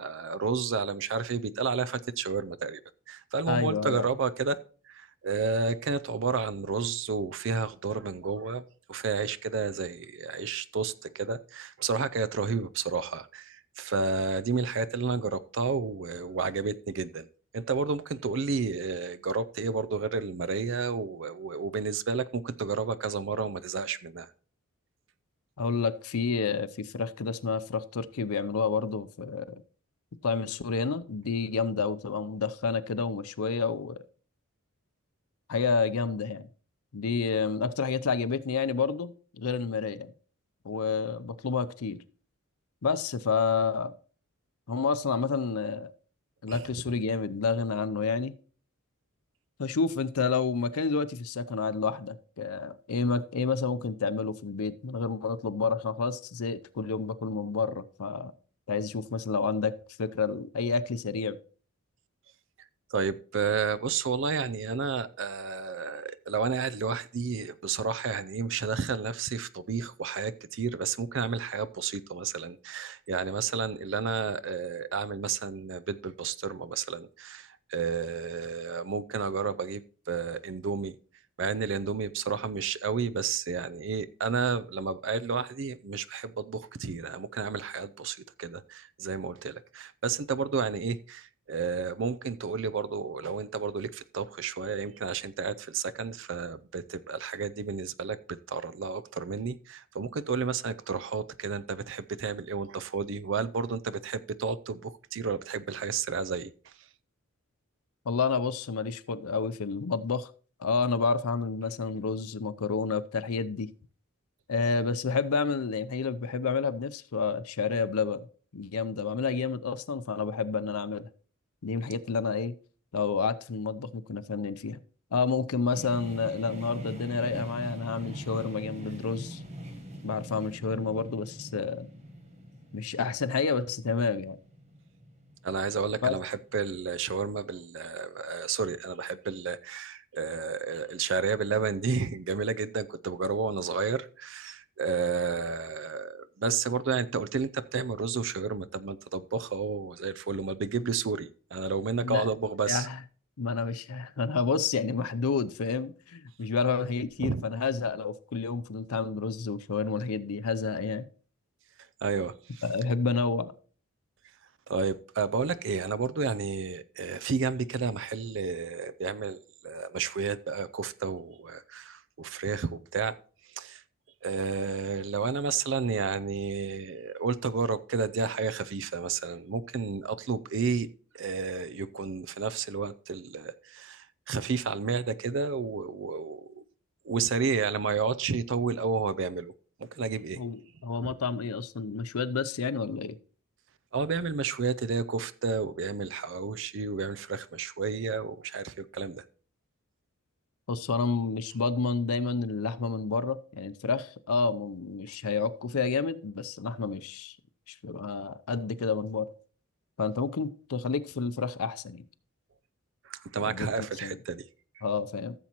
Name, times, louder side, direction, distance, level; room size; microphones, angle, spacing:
voice 1, 0.0-2.8 3.1-4.6 4.9-8.6 8.9-17.3 17.5-24.3 46.5-46.6 62.9-79.8 80.1-81.0 81.4-106.5 127.2-127.3 135.4-152.9 157.2-157.4 162.0-162.6 164.7-169.4 169.6-173.1 173.6-173.8 174.2-180.9 181.1-186.6 187.0-189.5 189.8-190.4 191.0-191.1 193.9-199.2 213.1-214.5, right 5 dB, 60° right, 0.4 m, -31 dB
voice 2, 3.5-4.0 25.6-29.4 30.2-34.0 35.5-36.5 36.9-40.1 40.6-42.0 42.8-43.9 44.7-45.9 46.4-48.3 49.6-58.3 58.7-59.7 60.0-61.4 108.1-110.3 110.6-113.7 114.5-118.3 118.5-121.1 121.6-122.5 122.9-124.8 125.1-129.4 130.0-131.9 132.7-134.4 136.0-136.2 152.0-152.3 152.7-153.0 153.4-161.1 162.6-163.5 190.3-193.2 200.7-207.4 207.7-209.3 210.0-212.0 213.4-214.2 214.8-215.3, left 5 dB, 85° left, 0.6 m, -29 dB
sound 1, 125.7-137.5, right 1 dB, 30° right, 1.1 m, -44 dB
15.0 x 7.1 x 3.0 m
head